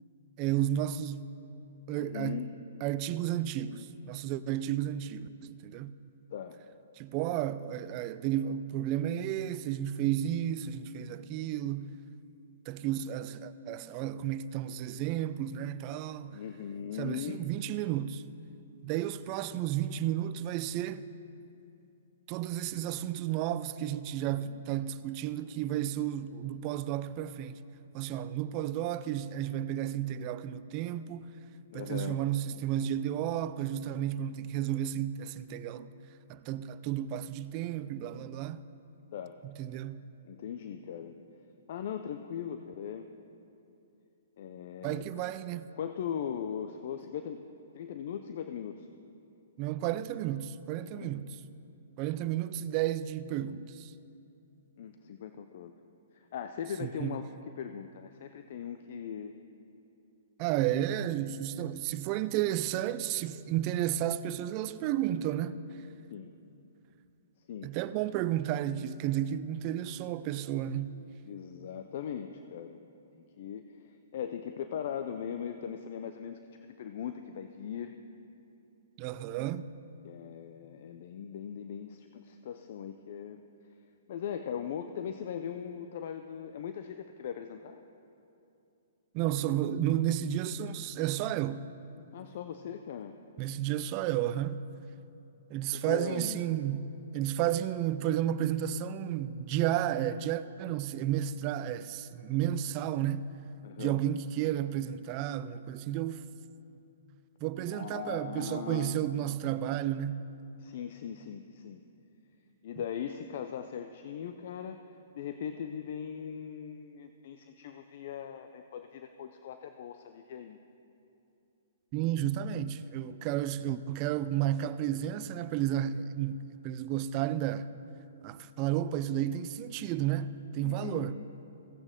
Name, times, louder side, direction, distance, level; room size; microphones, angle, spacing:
voice 1, 0.4-1.3 1.9-2.5 2.8-6.0 7.0-12.0 12.7-16.4 17.0-18.2 18.8-21.1 22.3-27.6 27.9-31.3 31.7-35.9 36.3-38.6 39.6-40.0 44.8-45.6 49.6-51.4 52.0-53.9 56.8-57.2 60.4-65.6 67.6-71.0 79.0-79.7 89.1-91.7 93.4-94.6 95.5-103.3 103.8-106.3 107.4-110.3 121.9-127.7 128.2-131.2, right 11 dB, 35° right, 0.4 m, -32 dB
voice 2, 2.0-2.5 6.3-6.6 16.3-17.4 31.7-32.2 39.1-39.4 40.2-41.2 41.7-43.1 44.4-47.4 47.7-48.9 50.9-51.1 54.8-55.7 56.1-59.3 66.1-66.3 67.5-67.7 71.2-72.8 73.1-76.4 76.8-77.9 80.0-83.4 84.1-87.8 92.1-93.1 95.6-96.4 103.6-104.0 107.7-109.0 110.6-111.8 112.6-114.8 115.2-120.6 130.6-131.3, left 8 dB, 55° left, 0.5 m, -39 dB
16.0 x 8.8 x 3.7 m
hypercardioid pair, 130°, 0 cm